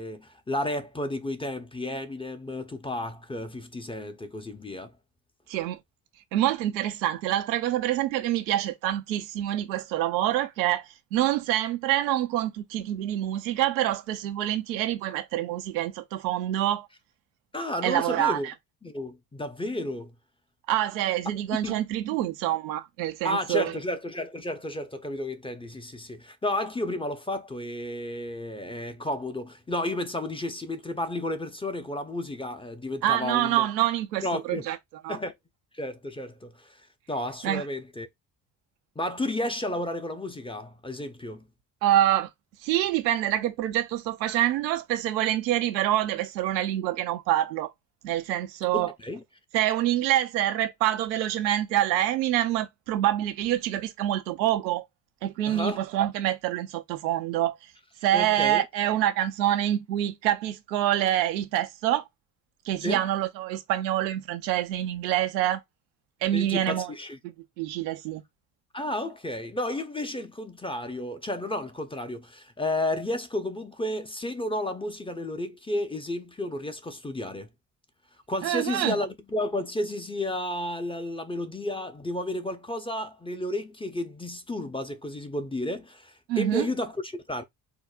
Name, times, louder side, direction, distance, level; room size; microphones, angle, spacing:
voice 1, 0.0-4.9 17.5-18.5 18.8-20.1 21.6-21.8 23.2-33.6 34.2-34.6 35.1-35.3 35.7-36.8 37.1-38.1 39.0-41.5 48.7-49.2 55.5-55.8 58.1-58.6 62.8-63.0 66.3-67.2 68.7-77.5 78.3-87.4, left 1 dB, 10° left, 0.6 m, -32 dB
voice 2, 6.3-16.9 17.8-18.5 20.7-23.7 33.0-34.8 35.0-35.2 37.4-37.6 41.8-42.3 42.6-47.7 48.0-48.9 49.5-54.8 55.2-57.6 58.0-62.1 62.7-65.6 66.2-66.9 67.2-68.2 78.4-79.0 86.3-86.7, right 12 dB, 85° right, 0.6 m, -26 dB
4.6 x 2.1 x 2.3 m
hypercardioid pair, 50°, 50 cm